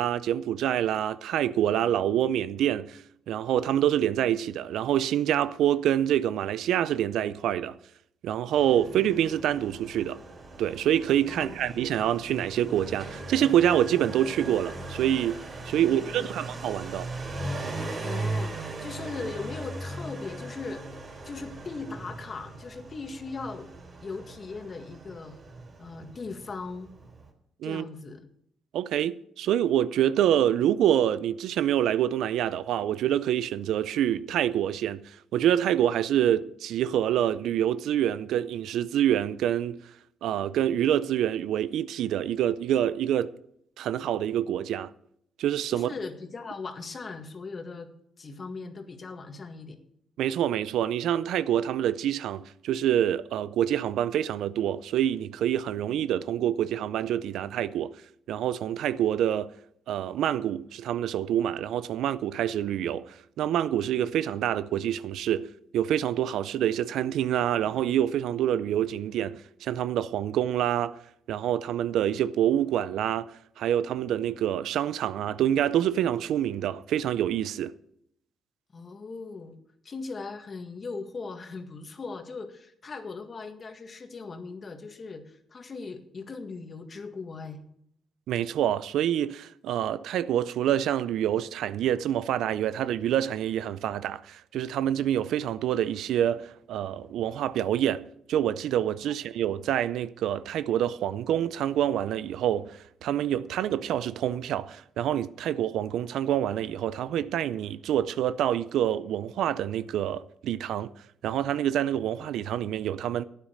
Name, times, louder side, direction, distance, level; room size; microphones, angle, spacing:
voice 1, 0.0-7.8 8.2-10.2 10.6-15.4 15.7-17.1 27.6-27.8 28.7-39.9 40.2-43.3 43.8-44.9 45.4-45.9 50.2-57.9 58.3-59.5 59.9-71.0 71.3-77.7 88.3-110.9 111.2-113.2, right 11 dB, 80° right, 0.5 m, -26 dB
Motorcycle, 8.5-27.3, right 2 dB, 45° right, 4.0 m, -39 dB
voice 2, 15.8-16.4 18.0-20.8 21.2-23.7 24.0-25.4 25.8-26.9 27.6-28.2 45.7-47.9 48.2-49.8 78.7-79.5 79.8-87.6, left 4 dB, 40° left, 1.8 m, -39 dB
11.5 x 9.1 x 6.4 m
cardioid pair, 90°, 0 cm